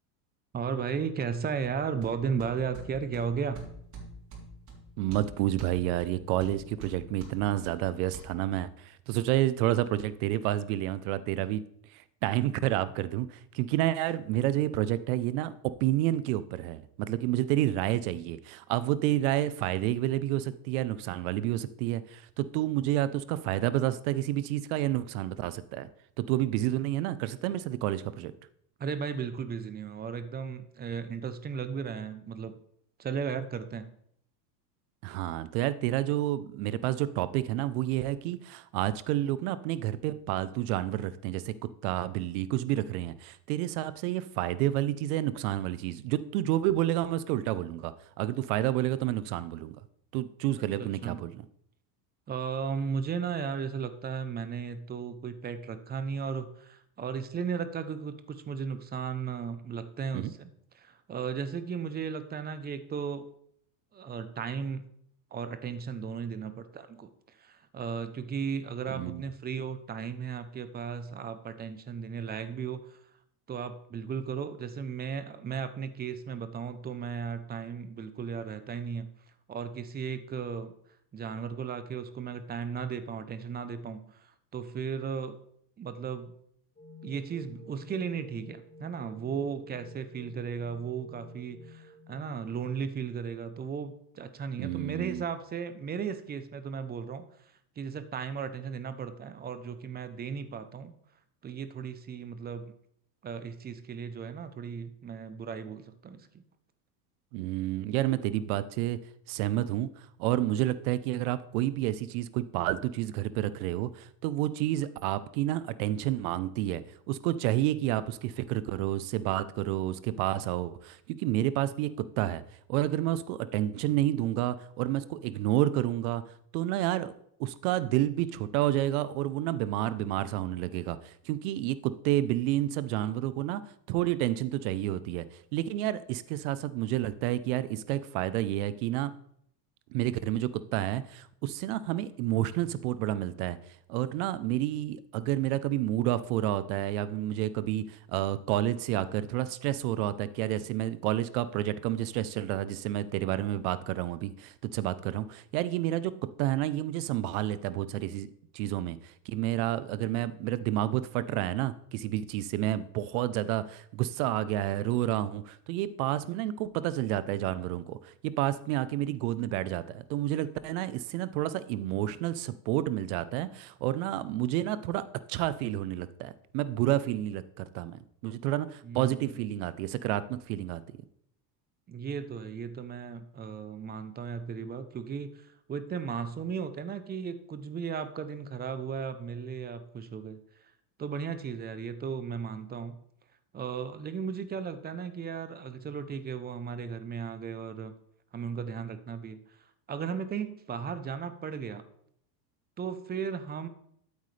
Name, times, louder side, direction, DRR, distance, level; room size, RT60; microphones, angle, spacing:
voice 1, 0.5-3.6 28.8-32.5 33.0-33.9 50.8-51.2 52.3-60.5 60.8-63.3 63.9-64.8 65.3-73.0 73.5-79.1 79.5-80.7 81.1-85.4 85.8-86.3 87.0-100.9 101.4-102.7 103.2-106.4 178.8-179.3 181.9-190.7 191.0-193.0 193.5-197.9 198.3-201.8 202.8-203.7, right 6 dB, 20° right, 11 dB, 0.7 m, -35 dB
sound 1, 1.6-8.2, right 2 dB, 35° right, 3.5 m, -47 dB
voice 2, 5.0-11.6 11.9-25.9 26.2-28.3 35.0-49.8 50.1-51.4 60.1-60.3 68.9-69.2 94.6-95.2 107.3-109.0 109.3-122.4 122.7-126.2 126.5-127.1 127.4-133.6 133.9-139.1 139.9-156.1 156.4-158.3 158.5-180.8, right 14 dB, 65° right, 15 dB, 0.8 m, -30 dB
sound 2, 86.8-92.7, left 3 dB, 15° left, 1.6 m, -51 dB
12.5 x 8.2 x 3.3 m, 0.68 s
supercardioid pair, 130°, 48 cm